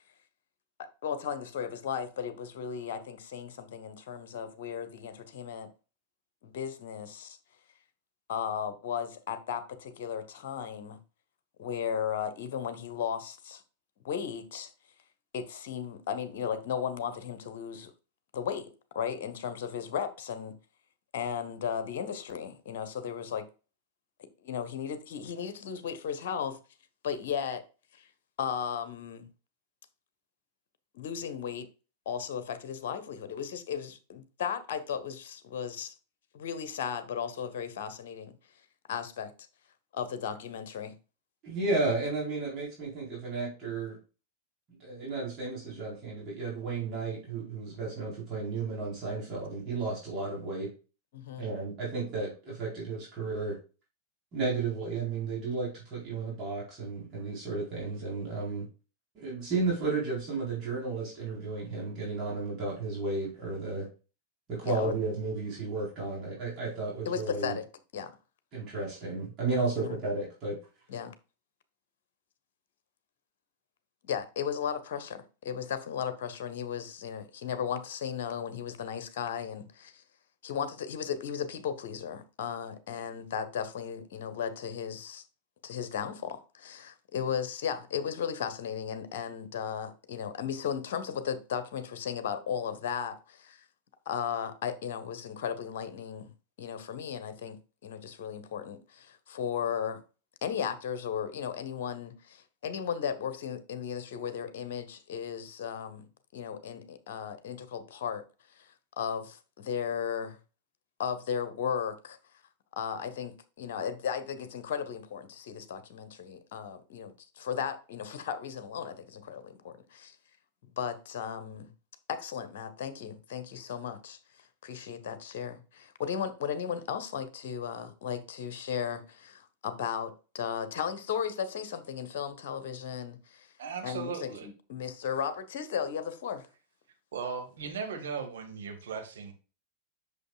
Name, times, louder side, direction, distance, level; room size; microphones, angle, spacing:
voice 1, 1.0-5.7 6.4-7.4 8.3-11.0 11.6-13.6 14.0-14.7 15.3-17.9 18.3-20.5 21.1-23.5 24.4-26.6 27.0-27.6 27.9-28.1 28.4-29.2 30.9-31.7 32.0-35.9 36.3-38.3 38.9-39.3 39.9-40.9 51.1-51.5 64.6-64.9 67.0-67.6 67.9-68.1 69.5-70.0 70.9-71.1 74.0-80.0 80.4-85.2 85.6-93.6 94.0-96.3 96.6-100.0 100.4-106.1 106.3-108.2 108.6-108.7 109.0-110.4 111.0-112.2 112.7-120.1 120.8-121.7 122.1-133.5 133.8-136.5, left 8 dB, 55° left, 1.1 m, -35 dB
voice 2, 41.4-44.0 44.8-50.7 51.4-53.6 54.3-58.7 59.1-63.9 64.5-67.6 68.5-70.6, right 3 dB, 35° right, 4.3 m, -33 dB
voice 3, 133.6-134.5 137.1-139.3, right 6 dB, 60° right, 1.9 m, -37 dB
8.2 x 6.4 x 2.4 m
figure-of-eight pair, 90°, 0 cm